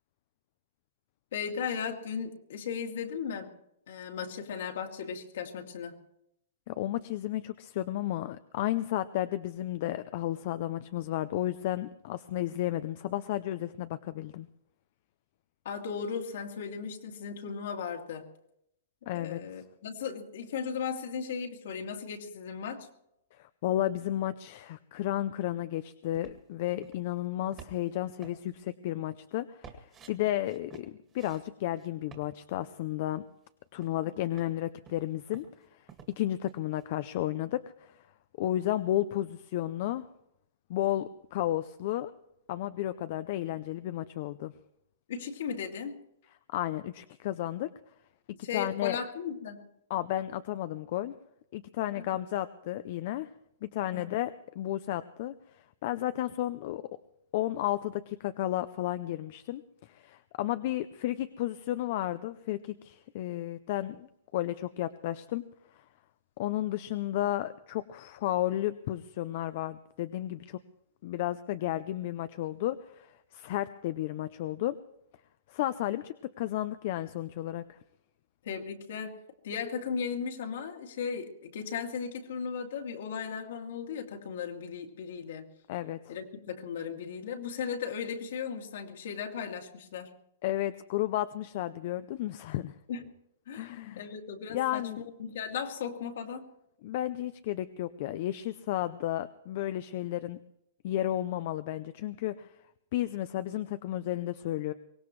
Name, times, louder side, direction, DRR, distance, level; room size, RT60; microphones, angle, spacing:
voice 1, 1.3-3.5 3.9-6.0 15.6-18.2 19.1-22.9 34.1-34.2 45.1-45.9 48.4-49.6 52.0-52.1 53.9-54.1 78.4-79.2 79.4-85.5 86.1-90.1 92.9-93.0 93.5-96.5, left 6 dB, 60° left, 3 dB, 2.4 m, -36 dB
voice 2, 6.7-14.5 19.1-19.4 23.3-33.2 33.7-35.4 35.7-38.0 38.4-40.1 40.7-42.1 42.5-44.5 46.5-47.7 48.5-49.0 49.9-51.2 51.5-53.3 53.6-56.8 57.3-65.4 65.8-65.9 66.4-70.6 71.0-74.8 75.5-77.8 85.7-86.2 90.4-92.7 93.5-94.0 94.5-95.0 96.8-100.4 100.8-102.5 102.9-104.7, left 14 dB, 40° left, 13 dB, 0.5 m, -33 dB
sound 1, 26.1-26.5 26.8-27.1 27.5-27.9 28.2-28.6 29.6-30.1 30.4-31.4 31.8-32.3 33.4-33.5 33.8-34.5 34.9-36.2 36.5-36.8, right 6 dB, 15° right, 1.9 m, -52 dB
23.5 x 19.0 x 3.2 m, 0.80 s
hypercardioid pair, 170°, 0 cm